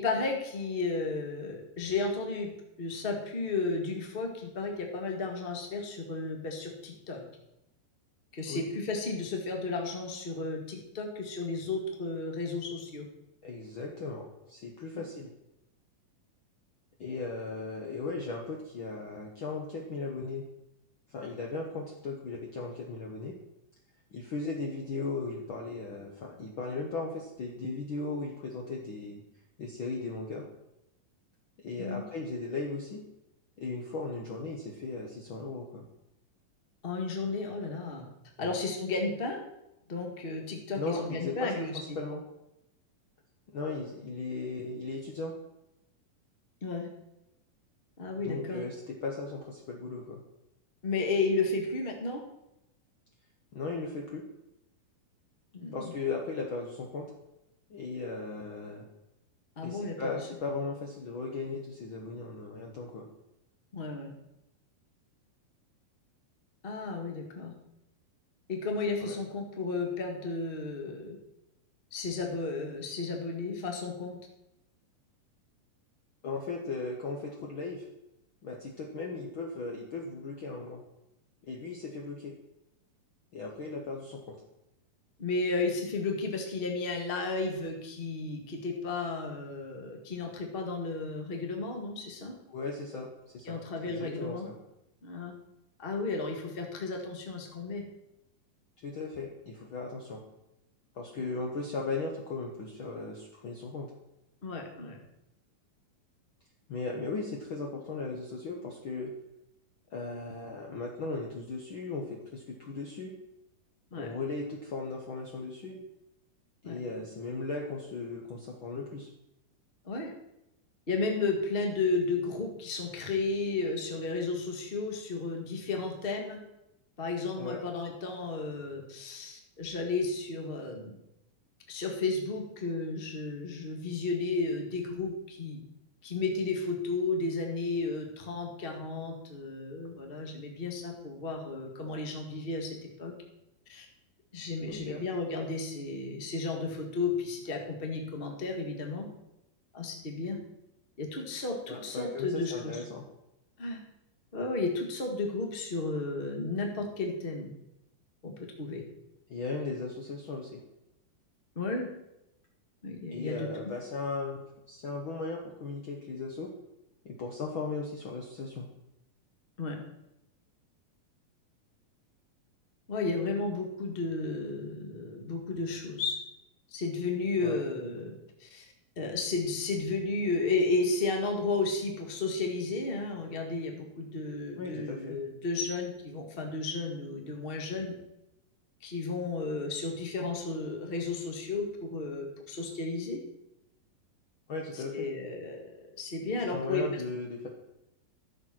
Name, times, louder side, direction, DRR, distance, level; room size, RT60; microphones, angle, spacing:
voice 1, 0.0-2.5 2.8-7.2 8.3-13.1 14.9-15.0 31.8-32.0 36.8-38.0 38.4-39.4 39.9-42.0 46.6-46.9 48.0-48.6 50.8-52.2 55.5-55.9 59.6-60.1 63.7-64.1 66.6-67.5 68.5-71.2 71.9-74.2 85.2-92.3 93.4-94.5 95.0-95.4 95.8-97.8 104.4-105.0 113.9-114.1 116.6-116.8 119.8-120.1 120.9-126.4 127.0-131.0 131.7-135.6 136.0-143.1 143.7-143.9 144.3-149.1 149.7-150.4 151.0-152.8 153.6-153.8 154.3-157.5 158.2-158.8 161.5-161.9 162.8-163.5 169.6-169.8 172.9-176.2 176.7-178.7 179.0-187.9 188.8-193.2 194.7-196.9, left 3 dB, 40° left, 2 dB, 0.7 m, -33 dB
voice 2, 13.4-15.3 17.0-20.4 21.1-23.3 24.1-29.2 29.6-30.4 31.6-33.0 33.6-35.9 38.4-38.6 40.7-42.2 43.5-45.3 48.2-50.2 53.5-54.2 55.7-57.1 57.7-58.8 59.6-63.1 69.0-69.2 76.2-77.8 78.4-80.8 81.4-82.3 83.3-84.4 92.5-93.1 93.3-94.5 98.8-100.2 100.9-103.9 106.7-109.1 109.9-113.1 113.9-115.8 116.6-119.1 127.4-127.6 144.6-145.0 151.7-153.0 159.3-160.6 163.1-166.5 167.0-168.7 177.4-177.6 184.6-185.2 194.5-195.1 196.5-197.5, left 3 dB, 85° left, 0 dB, 1.1 m, -37 dB
12.5 x 6.8 x 6.1 m, 0.89 s
omnidirectional pair, 4.1 m